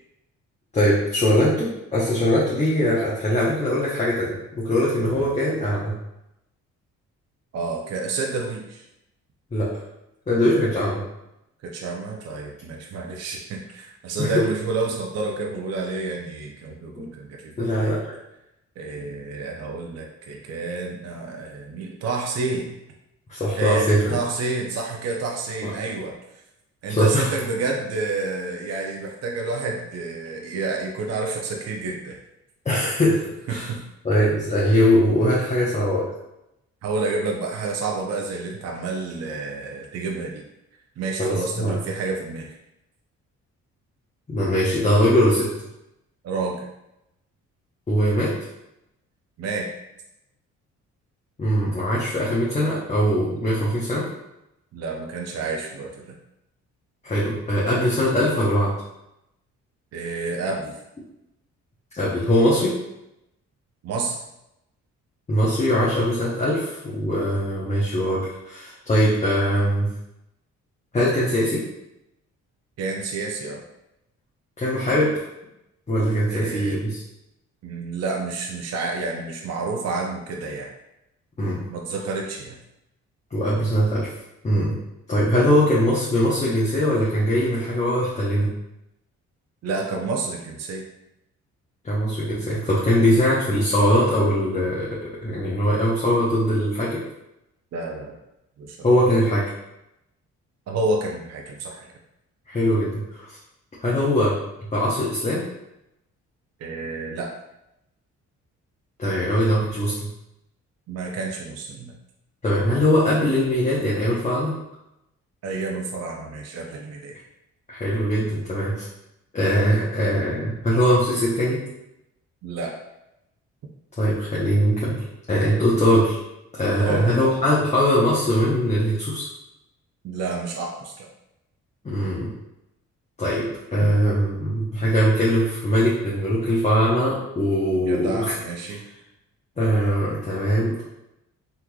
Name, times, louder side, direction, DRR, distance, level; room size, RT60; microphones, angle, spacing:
voice 1, 0.7-5.9 9.5-9.7 10.3-11.0 14.2-14.4 17.0-17.1 17.6-18.0 23.3-24.2 25.6-25.7 26.9-27.3 32.6-33.2 33.5-33.7 34.0-36.0 41.2-41.8 44.3-45.5 47.9-48.3 51.4-54.0 57.0-58.7 62.0-62.7 65.3-69.9 70.9-71.6 74.6-75.2 75.9-77.0 81.4-81.6 83.3-84.1 84.4-84.8 85.1-88.5 91.8-97.0 98.8-99.4 102.5-103.4 103.8-104.3 104.7-105.5 109.0-109.9 112.4-114.5 117.7-118.8 119.3-121.6 124.0-126.2 126.5-129.3 131.8-132.3 133.2-138.3 138.7-138.8 139.6-140.8, equal, 25° left, -7 dB, 0.8 m, -21 dB
voice 2, 5.0-5.3 7.5-8.8 11.6-17.9 18.8-22.8 23.6-26.4 26.8-32.2 33.5-33.8 36.8-40.4 41.0-42.5 46.2-46.7 49.4-49.7 54.7-56.1 59.9-60.8 63.8-64.2 72.8-73.6 76.3-76.8 77.6-80.7 81.7-82.6 89.6-90.9 97.7-98.2 98.6-98.9 100.7-101.9 106.6-107.3 110.9-111.9 115.4-117.2 122.4-122.8 126.8-127.3 130.0-131.1 137.7-138.8, right 3 dB, 55° right, 1 dB, 0.6 m, -29 dB
3.6 x 3.0 x 2.3 m, 0.87 s
cardioid pair, 90°, 30 cm